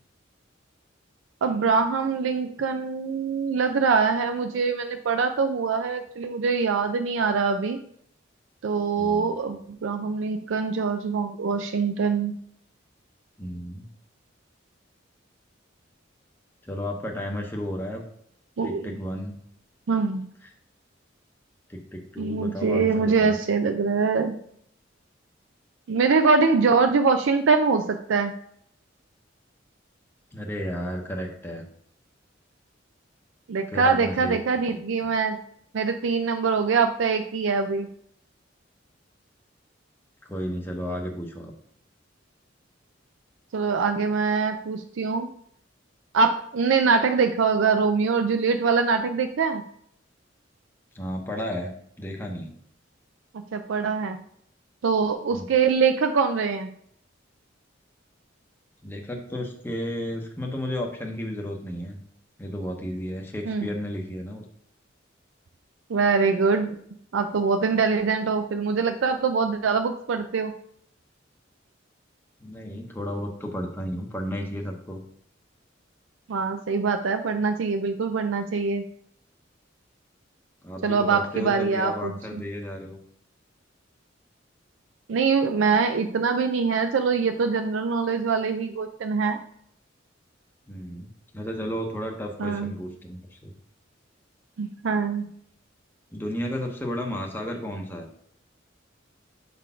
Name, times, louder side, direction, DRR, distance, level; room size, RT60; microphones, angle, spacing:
voice 1, 1.4-7.8 8.6-12.4 18.6-18.9 19.9-20.2 22.2-24.4 25.9-28.3 33.5-35.4 35.7-37.9 43.5-45.3 46.1-49.6 53.5-54.2 54.8-56.7 63.5-63.7 65.9-66.8 67.1-70.5 76.3-78.8 80.8-82.4 85.1-89.4 92.4-92.7 94.6-95.3, right 5 dB, 85° right, 6 dB, 0.4 m, -23 dB
voice 2, 9.0-9.3 13.4-13.9 16.7-18.0 18.6-19.4 21.7-23.3 30.3-31.7 33.7-34.8 40.2-41.5 50.9-51.7 52.0-52.5 55.3-55.5 58.8-62.0 62.4-64.4 72.4-75.0 80.6-83.0 85.6-85.8 90.7-93.5 96.1-98.1, equal, 10° left, 0 dB, 0.7 m, -33 dB
4.5 x 4.1 x 5.6 m, 0.67 s
head